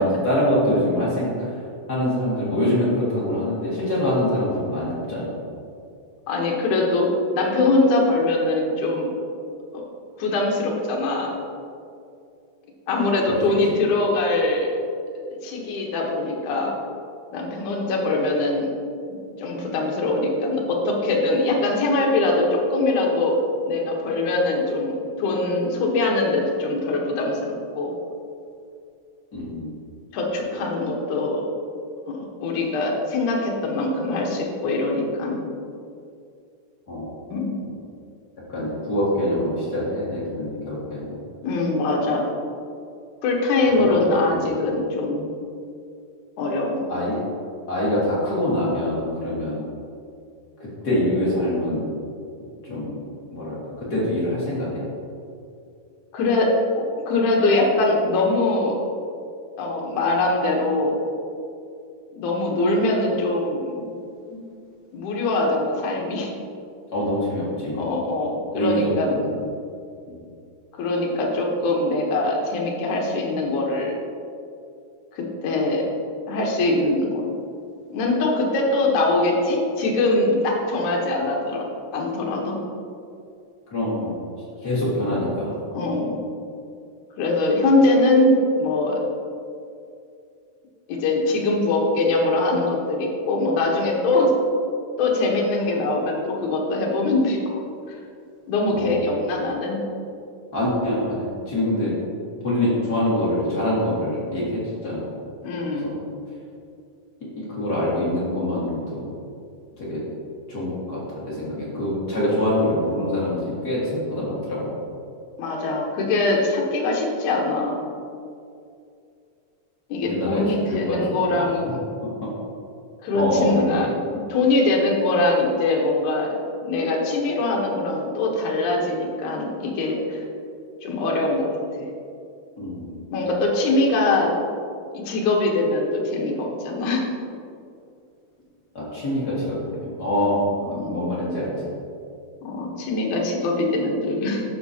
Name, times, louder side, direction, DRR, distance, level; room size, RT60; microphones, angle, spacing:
voice 1, 0.0-1.6 1.9-5.3 29.3-29.8 36.9-37.1 38.5-41.2 43.8-44.0 44.3-44.4 46.9-47.2 47.7-49.6 50.6-51.9 52.6-52.9 53.3-54.8 66.9-67.9 68.5-69.3 70.1-70.2 83.7-84.2 84.6-85.6 98.7-99.0 100.5-102.0 102.4-105.1 105.8-106.0 107.4-109.1 109.8-110.0 110.5-114.7 120.0-121.5 123.1-123.9 132.6-133.0 138.7-141.6, left 1 dB, 40° left, -7 dB, 1.5 m, -25 dB
voice 2, 6.3-9.1 9.7-9.8 10.2-11.3 12.9-14.7 15.4-16.7 17.3-18.7 19.0-23.4 23.7-27.9 30.1-31.4 32.1-35.4 37.3-37.6 41.4-42.3 43.2-45.3 46.4-46.9 56.1-58.8 59.6-60.9 62.1-63.9 64.3-64.4 64.9-66.3 67.7-69.4 70.8-73.9 75.1-75.9 76.3-77.3 77.9-81.7 81.9-82.6 85.7-86.2 87.2-89.0 90.9-94.4 95.0-97.6 97.9-98.0 98.5-99.8 105.4-106.0 115.4-117.8 119.9-121.8 123.0-123.9 124.1-126.4 126.6-130.2 130.8-131.5 131.8-131.9 133.1-134.3 134.9-137.1 140.6-141.0 142.4-144.4, left 2 dB, 75° left, -1 dB, 2.4 m, -22 dB
11.0 x 5.8 x 2.7 m, 2.5 s
omnidirectional pair, 3.7 m